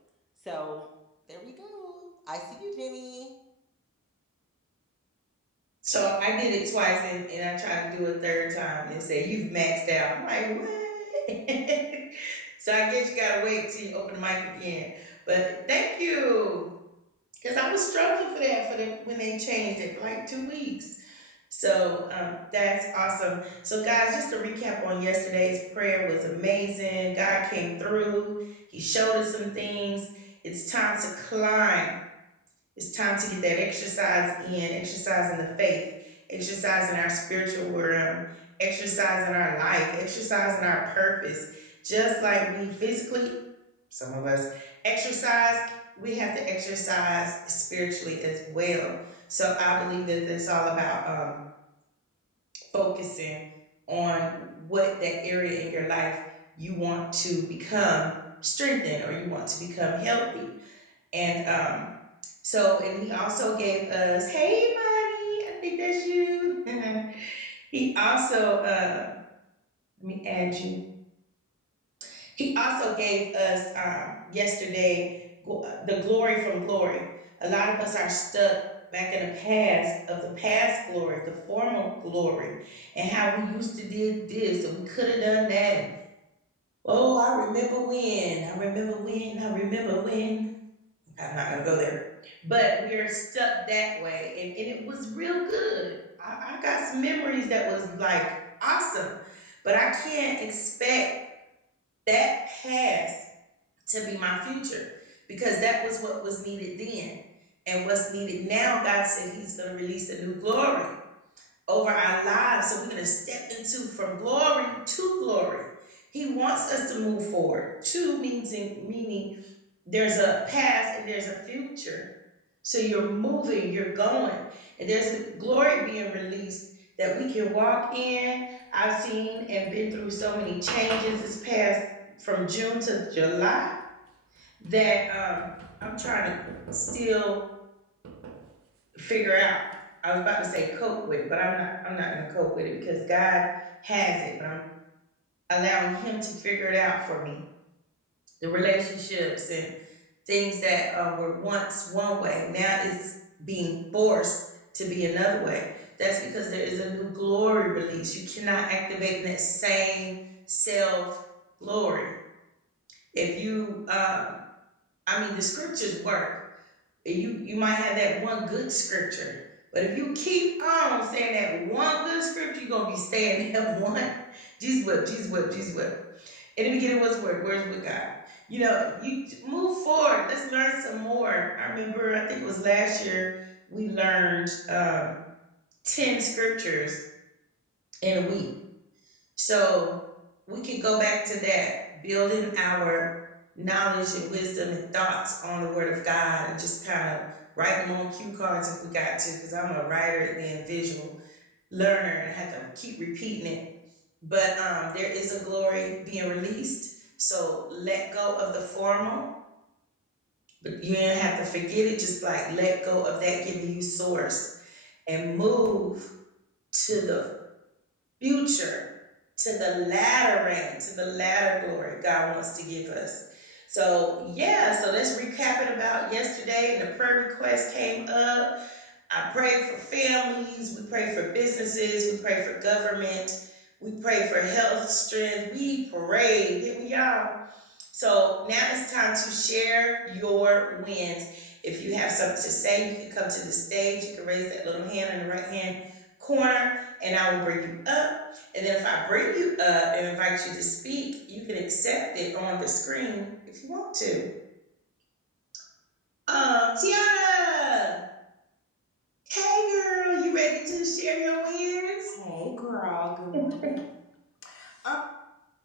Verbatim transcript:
So there we go. I see you, Jenny. So I did it twice and, and I tried to do it a third time and say, you've maxed out. I'm like, what? So I guess you gotta wait till you open the mic again. But thank you. Because I was struggling for that for the, when they changed it for like two weeks. So um, that's awesome. So guys, just to recap on yesterday's prayer was amazing. God came through. He showed us some things. It's time to climb. It's time to get that exercise in, exercising the faith, exercising our spiritual realm, exercising our life, exercising our purpose. Just like we physically, some of us, exercise, we have to exercise spiritually as well. So I believe that it's all about um, focusing on what that area in your life you want to become strengthened or you want to become healthy. And um, so, and he also gave us, hey, Money, I think that's you. He also, uh, let me add you. He also gave us um, yesterday the glory from glory. A lot of us are stuck back in the past of the past glory, the former glory, and how we used to did this and we could have done that. Oh, I remember when, I remember when, I remember when. I'm not going to go there. But we are stuck that way. And, and it was real good. I, I got some memories that was like awesome. But I can't expect that past to be my future because that was what was needed then. And what's needed now, God said he's going to release a new glory over our lives. So we're going to step into from glory to glory. He wants us to move forward. To means meaning there's a past and there's a future. So you're moving, you're going, and there's a glory being released that we can walk in. I've seen and been through so many changes this past from June to July that um, I'm trying to still figure out. I was about to say cope with, but I'm not. I'm not going to cope with it because God has it, but I'm allowing Him to figure it out for me. The relationships and things that uh, were once one way now is being forced to be another way. That's because there is a new glory release. You cannot activate in that same self glory. If you, uh, I mean, the scriptures work. You you might have that one good scripture. But if you keep on saying that one good scripture, you're going to be staying at one. Jesus wept, Jesus wept, Jesus wept. In the beginning was the word, words with God. You know, you move forward. Let's learn some more. I remember, I think it was last year, we learned um, ten scriptures in a week. So we can go back to that, building our knowledge and wisdom and thoughts on the word of God and just kind of write them on cue cards if we got to, because I'm a writer and visual learner and I have to keep repeating it. But um, there is a glory being released. So let go of the formal, but you don't have to forget it. Just like let go of that giving you source and move to the future, to the latter rain, to the latter glory God wants to give us. So yeah, so let's recap it about yesterday. The prayer request came up. I prayed for families. We prayed for businesses. We prayed for government. We prayed for health, strength. We prayed. Here we are. So now it's time to share your wins. If you have something to say, you can come to the stage. You can raise that little hand in the right hand corner and I will bring you up. And then if I bring you up and invite you to speak, you can accept it on the screen if you want to. Um, Tiana! Hey girl, you ready to share your wins? Hey girl, good morning. um,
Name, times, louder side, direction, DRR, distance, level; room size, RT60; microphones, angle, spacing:
voice 1, 0.4-0.9 1.3-3.3, equal, ahead, -2 dB, 0.5 m, -39 dB
voice 2, 5.8-11.8 12.1-16.7 17.4-21.3 21.6-32.0 32.8-35.8 36.3-38.2 38.6-43.3 43.9-45.6 46.0-48.9 49.3-51.4 52.7-53.4 53.9-56.2 56.6-58.1 58.4-60.8 61.1-61.9 62.4-69.2 70.0-70.8 72.0-75.0 75.4-77.0 77.4-78.6 78.9-85.9 86.8-90.5 91.2-92.0 92.2-98.2 98.6-101.1 102.1-103.1 103.9-104.8 105.4-107.2 107.7-110.9 111.7-115.6 116.1-119.2 119.9-122.1 122.6-126.6 127.0-131.8 132.2-133.7 134.6-135.5 135.8-136.3 136.7-137.4 138.9-139.6 140.0-143.4 143.8-144.6 145.5-147.4 148.4-149.7 150.3-152.9 153.5-154.4 154.7-155.6 156.0-160.1 160.5-161.1 161.6-162.1 163.1-164.3 165.1-166.3 167.0-169.4 169.7-175.9 176.2-183.3 183.7-185.2 185.8-187.0 188.0-188.4 189.4-190.0 190.5-191.7 192.0-193.0 193.6-197.2 197.6-201.1 201.7-203.6 204.2-206.8 207.2-209.2 210.6-216.1 216.7-217.2 218.2-218.8 219.4-233.2 233.8-237.3 237.9-245.7 246.2-253.3 253.6-254.3 256.3-258.0 259.3-262.1 263.3-263.7, right 2 dB, 35° right, -1 dB, 0.9 m, -27 dB
sound 1, 129.1-129.2 129.6-131.5 133.8-133.9 134.4-137.3 138.0-138.6 139.6-139.9, right 6 dB, 70° right, 0.3 m, -39 dB
voice 3, 262.1-263.7 264.4-265.0, left 3 dB, 60° left, 1 dB, 0.7 m, -34 dB
4.0 x 2.9 x 3.5 m, 0.88 s
head